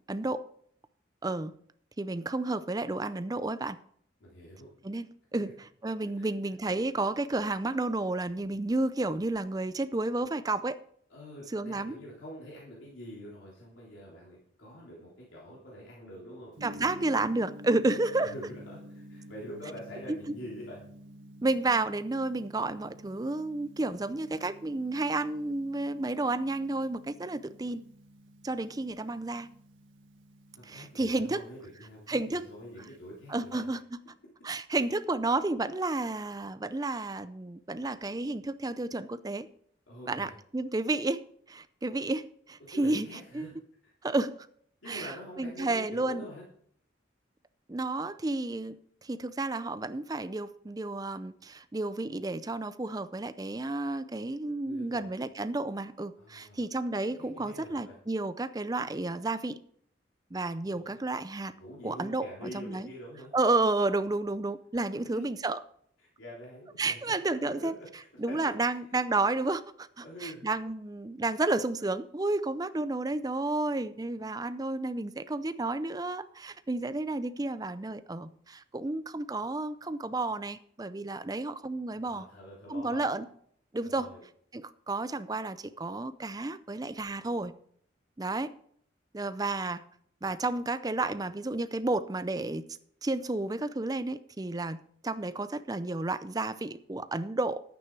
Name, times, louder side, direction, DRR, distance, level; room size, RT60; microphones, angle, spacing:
voice 1, 0.1-0.4 1.2-1.5 2.0-3.8 4.8-5.5 5.8-10.8 11.5-12.0 16.6-18.3 20.1-20.3 21.4-27.8 28.4-29.5 30.6-31.4 32.1-32.5 33.3-34.0 34.4-39.5 40.1-41.2 41.5-43.1 43.3-43.5 44.0-44.4 44.9-46.2 47.7-48.8 49.0-59.6 60.3-61.5 61.8-62.9 63.3-65.6 66.8-67.7 68.2-82.3 82.7-83.3 83.7-84.1 84.5-87.5 88.2-88.5 89.1-89.8 90.2-92.7 93.0-97.6, right 2 dB, 20° right, 13 dB, 0.5 m, -31 dB
voice 2, 4.2-4.7 5.4-5.5 6.0-6.3 11.1-16.9 18.2-20.9 30.6-33.6 39.9-40.3 42.7-43.5 44.8-46.4 54.6-55.2 56.2-56.6 57.2-58.0 60.6-61.0 61.5-63.3 64.9-65.3 66.0-67.1 67.5-69.0 70.0-70.5 82.0-83.0 83.8-84.2, equal, 90° left, -6 dB, 3.5 m, -46 dB
Gong, 16.6-33.8, equal, 85° right, 1.5 m, -51 dB
11.0 x 9.2 x 4.7 m, 0.64 s
head